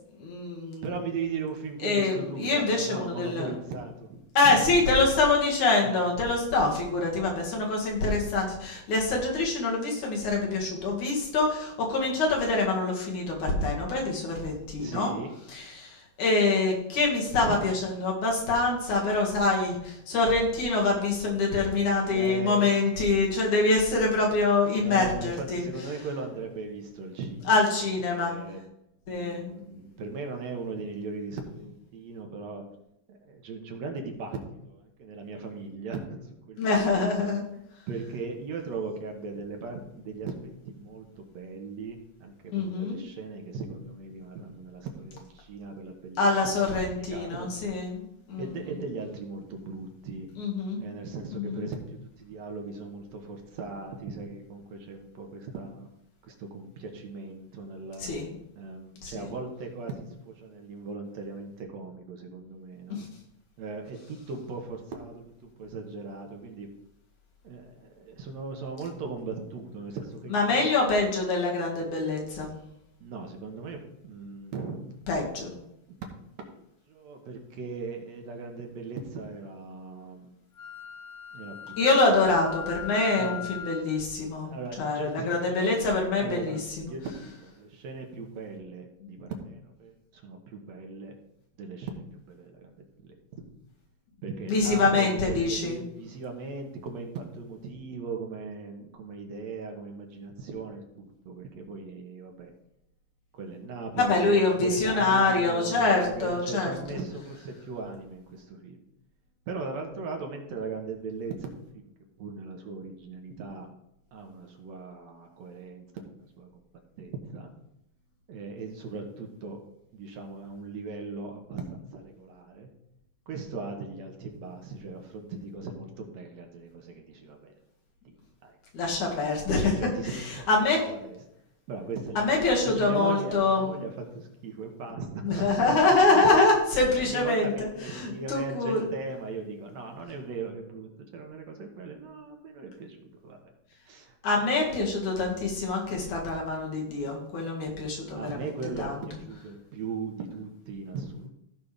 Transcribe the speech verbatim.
Mm. Però mi devi dire un film. E io invece uno del... Eh sì, te lo stavo dicendo, te lo sto, figurati, vabbè, sono cose interessanti. Le assaggiatrici non l'ho visto, mi sarebbe piaciuto. Ho visto, ho cominciato a vedere ma non l'ho finito, Partenope di Sorrentino. Sì. Eh, che mi stava piacendo abbastanza, però sai, Sorrentino va visto in determinati eh, momenti, cioè devi essere proprio immergerti. Eh, secondo me quello andrebbe visto al cinema. Al cinema. Eh, per me non è uno dei migliori di Sorrentino, però c'è, c'è un grande dibattito anche nella mia famiglia su perché io trovo che abbia delle parti, degli aspetti molto belli, anche mm-hmm. delle scene che secondo me rimarranno nella storia del cinema per la bellezza alla Sorrentino, sì. E, de- e degli altri molto brutti, mm-hmm. eh, nel senso che per esempio tutti i dialoghi sono molto forzati, sai che comunque c'è un po' questa, questo compiacimento nella, sì. ehm, sì. Cioè a volte quasi sfocia nell'involontariamente comico secondo me, no? eh, è tutto un po' forzato, tutto un po' esagerato, quindi eh, sono, sono molto combattuto, nel senso che... Ma meglio o peggio della Grande Bellezza? No, secondo me mh, peggio, perché La Grande Bellezza era, era... Io l'ho adorato, per me è un film bellissimo, allora, cioè certo, La Grande Bellezza per me è bellissimo. Le scene più belle di Partenope sono più belle delle scene più belle della Grande Bellezza, perché visivamente anche, dici? Visivamente, come impatto emotivo, come, come idea, come immaginazione, tutto, perché poi vabbè, quello è Napoli. Vabbè, lui è un visionario, certo, certo. Ha messo forse più anime in questo film. Però dall'altro lato, mentre La Grande Bellezza, un film che pur nella sua originalità ha una sua coerenza, una sua compattezza, eh, e soprattutto, diciamo, a un livello abbastanza regolare, questo ha degli alti e bassi, cioè a fronte di cose molto belle, ha delle cose che dici, vabbè, di, lascia perdere. A me... A me è piaciuto molto. Gli ha fatto schifo e basta. Semplicemente. Tu c'è il tema, io dico no, non è vero che è brutto, c'erano delle cose belle, no, a me non è piaciuto, vabbè. A me è piaciuto tantissimo anche È stata la mano di Dio, quello mi è piaciuto a veramente tanto. A me quello mi è piaciuto più di tutti in assoluto.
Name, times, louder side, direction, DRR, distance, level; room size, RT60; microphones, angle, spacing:
voice 1, 0.2-0.8 1.8-3.5 4.3-15.1 15.5-25.6 27.5-28.4 29.1-29.5 36.6-37.4 42.5-43.0 46.2-48.5 50.4-50.8 51.4-51.7 58.0-58.3 59.0-59.3 62.9-63.1 70.3-72.5 75.1-75.5 81.8-86.6 94.5-95.8 104.0-107.0 128.7-129.8 130.5-130.8 132.2-133.7 135.2-137.7 138.0-138.8 144.2-148.5 148.8-149.0, left 3 dB, 75° left, -2 dB, 3.4 m, -25 dB
voice 2, 0.8-4.6 5.8-6.0 14.8-15.4 17.4-17.6 22.1-22.7 24.8-28.6 29.1-32.6 33.1-37.3 37.9-46.3 46.8-47.5 48.4-50.3 50.8-55.9 56.2-58.1 58.6-63.1 63.6-66.7 67.4-70.7 73.0-74.9 76.0-76.1 76.4-80.3 81.3-81.7 82.2-82.3 83.2-83.4 84.4-85.8 86.2-86.6 86.9-91.2 91.6-92.7 93.0-93.4 94.2-102.5 103.3-108.8 109.5-113.7 114.1-116.6 117.0-117.5 118.3-119.6 119.9-122.7 123.3-127.5 128.1-128.2 128.4-128.6 129.7-130.5 130.9-131.2 131.7-136.2 137.0-143.0 143.2-143.5 143.9-144.4 148.2-151.3, right 4 dB, 70° right, 3 dB, 2.3 m, -38 dB
Wind instrument woodwind instrument, 80.6-83.9, left 8 dB, 55° left, 2.1 m, -39 dB
15.5 x 5.6 x 3.4 m, 0.81 s
omnidirectional pair, 3.4 m